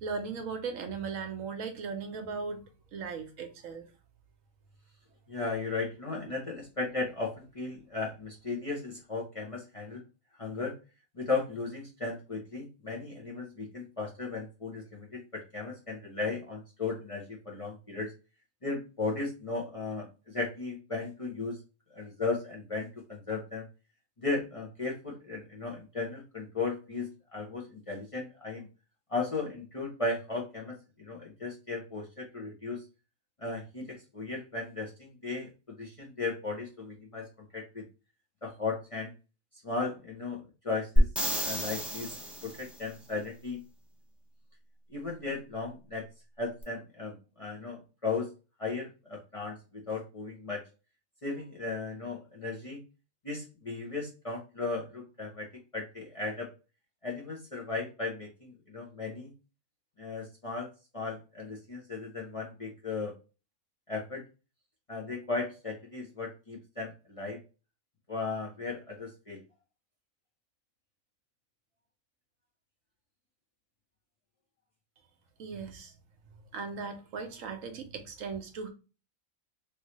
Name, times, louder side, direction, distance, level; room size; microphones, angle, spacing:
voice 1, 0.0-2.6 2.9-3.8 6.1-6.3 75.4-75.9 76.5-78.7, right 5 dB, 70° right, 1.1 m, -38 dB
voice 2, 5.3-10.0 10.4-10.8 11.1-18.1 18.6-21.6 21.9-23.7 24.2-28.7 29.1-32.8 33.4-37.8 38.4-39.1 39.6-41.1 41.4-42.2 42.4-43.6 44.9-46.0 46.4-48.3 48.6-50.6 51.2-52.8 53.2-55.5 55.7-56.5 57.0-59.3 60.0-63.2 63.9-64.2 64.9-67.4 68.1-69.4, left 3 dB, 30° left, 0.7 m, -36 dB
sound 1, 41.0-42.8 46.6-46.7, equal, ahead, 0.4 m, -28 dB
3.2 x 2.7 x 2.9 m
omnidirectional pair, 1.4 m